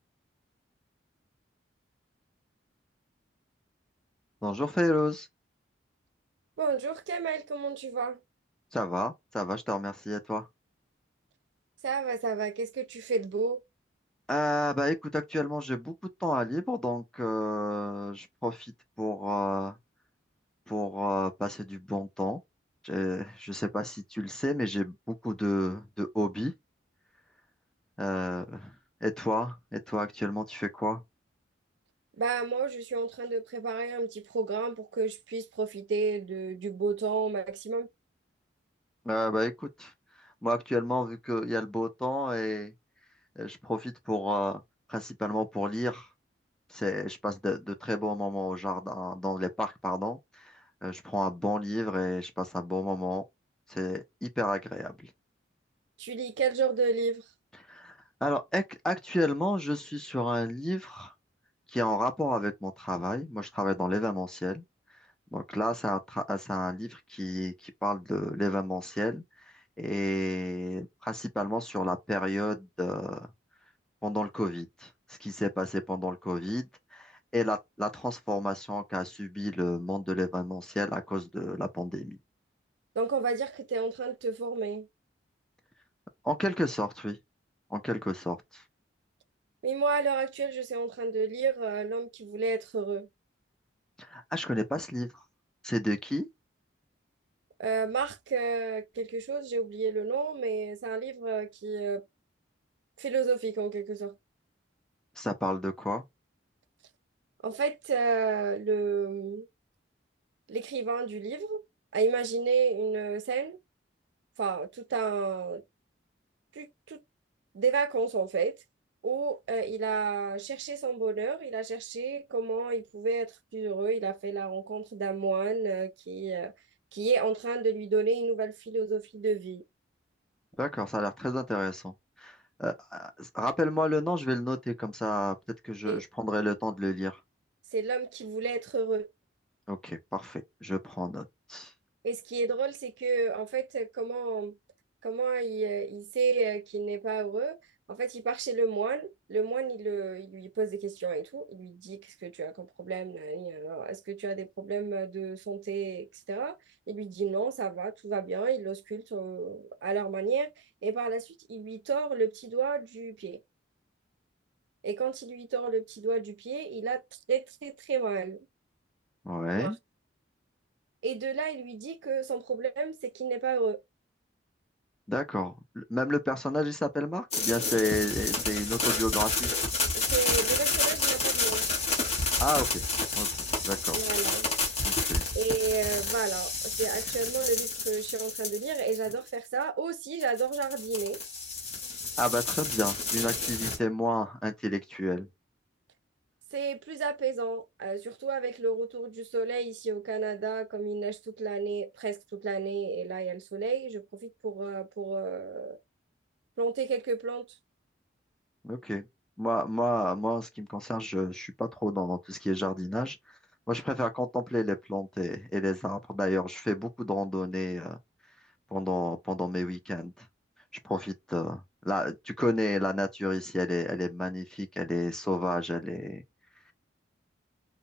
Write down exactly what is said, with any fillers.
Bonjour Féloz, Bonjour Kamel, comment tu vas? ça va, ça va, je te remercie et toi. Ça va, ça va. Qu'est-ce que tu fais de beau? Euh, bah écoute, actuellement j'ai beaucoup de temps à libre, donc euh, je profite pour, euh, pour euh, passer du bon temps. J'ai- Je sais pas si tu le sais, mais j'ai beaucoup de, de hobbies. Euh, et toi? Et toi actuellement tu fais quoi? Bah moi, je suis en train de préparer un petit programme pour que je puisse profiter de, du beau temps au maximum. Euh, bah écoute, moi actuellement vu qu'il y a le beau temps et, et je profite pour euh, principalement pour lire. C'est, je passe de, de très bons moments au jardin, dans les parcs, pardon. Euh, je prends un bon livre et je passe un bon moment. C'est hyper agréable. Tu lis quel genre de livre? Alors, ac- actuellement, je suis sur un livre qui est en rapport avec mon travail. Moi, je travaille dans l'événementiel. Donc là, c'est un, tra- c'est un livre qui, qui parle de l'événementiel et principalement sur la période euh, pendant le Covid, ce qui s'est passé pendant le Covid et la, la transformation qu'a subi le monde de l'événementiel à cause de la pandémie. Donc on va dire que tu es en train de te former. En quelque sorte, oui. En quelque sorte. Mais moi, à l'heure actuelle, je suis en train de lire euh, L'homme qui voulait être heureux. Ah, je connais pas ce livre. C'est de qui? Euh, Marc, euh, quelque chose, j'ai oublié le nom, mais c'est un livre euh, qui est euh, philosophique en quelque sorte. Ça parle de quoi? En fait, euh, le l'écrivain du livre a imaginé une scène, enfin, tout un, tout- tout- des vacances en fait, où euh, il a cherché son bonheur, il a cherché comment il pouvait être plus heureux. Il a fait la rencontre d'un moine euh, qui, euh, qui est en train de lui donner une nouvelle philosophie de vie. D'accord, ça a l'air très intéressant. Euh, euh, rappelle-moi le nom, je vais le noter comme ça, peut-être que je, je Et prendrai le temps de le lire. c'est l'homme qui voulait être heureux. Ok, parfait. Je prends note. Et ce qui est drôle, c'est que, en fait, comment, comment il, euh, il sait euh, qu'il n'est pas heureux? En fait, il part chez le moine. Le moine, il, le- il lui pose des questions et tout. Il lui dit, qu'est-ce que tu as comme problème? Nani, alors, est-ce que tu as des problèmes de santé, et cetera. Il lui dit non, ça va, tout va bien. Il l'ausculte euh, à leur manière. Et par la suite, il lui tord le petit doigt du pied. Et quand il lui tord le petit doigt du pied, il a très, très, très mal. Ouais, Et de là, il lui dit que son problème, c'est qu'il n'est pas heureux. d'accord. Même le personnage, il s'appelle Marc ou bien c'est c'est une autobiographie? C'est le personnage, il n'a pas de nom. Ah, ok. Ok, d'accord. Voilà. Ok. Et euh, voilà, c'est actuellement le livre que je suis en train de lire et j'adore faire ça. Aussi, j'adore jardiner. Ah bah très bien. Une activité moins intellectuelle. C'est plus apaisant, euh, surtout avec le retour du soleil ici au Canada, comme il neige toute l'année, presque toute l'année, et là il y a le soleil. Je profite pour, euh, pour euh, planter quelques plantes. Ok. Moi, moi, moi, en ce qui me concerne, je, je suis pas trop dans, dans tout ce qui est jardinage. Moi, je préfère contempler les plantes et, et les arbres. D'ailleurs, je fais beaucoup de randonnées euh, pendant, pendant mes week-ends. Je profite. Euh, là, tu connais la nature ici, elle est, elle est magnifique, elle est sauvage, elle est.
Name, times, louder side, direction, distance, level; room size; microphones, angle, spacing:
voice 1, 4.4-5.3 8.7-10.5 14.3-15.9 16.2-18.7 19.0-19.8 20.7-22.4 22.8-26.5 28.0-28.7 29.0-31.0 39.1-39.9 40.4-42.7 43.4-44.6 44.9-46.1 46.7-53.2 53.7-55.1 57.7-61.1 61.7-64.6 65.3-69.2 69.8-73.3 74.0-74.9 75.2-82.2 86.2-87.2 87.7-88.6 94.0-95.1 95.6-96.3 105.2-106.0 130.6-135.4 135.6-137.2 139.7-141.7 169.2-169.8 175.1-179.5 182.4-182.8 183.2-183.3 183.7-184.0 184.8-185.2 192.2-195.3 208.6-209.1 209.4-213.2 213.7-218.0 218.7-220.3 220.8-226.2, left 1 dB, 5° left, 0.3 m, -31 dB
voice 2, 6.6-8.2 11.8-13.6 32.2-37.9 56.0-57.2 83.0-84.9 89.6-93.1 97.6-102.0 103.0-104.1 107.4-109.5 110.5-111.6 111.9-113.6 114.4-115.6 116.6-117.0 117.5-118.6 119.0-126.5 126.9-129.6 135.9-136.0 137.7-139.1 142.0-144.6 145.0-147.6 147.9-156.6 156.9-160.5 160.8-163.4 164.8-167.0 167.3-168.4 169.5-169.7 171.0-173.8 179.9-181.7 183.9-184.5 184.8-184.9 185.3-191.2 196.5-205.8 206.6-207.5, right 5 dB, 70° right, 0.4 m, -31 dB
sound 1, 177.3-189.3 190.2-193.8, left 3 dB, 35° left, 0.8 m, -30 dB
2.8 x 2.1 x 2.6 m
head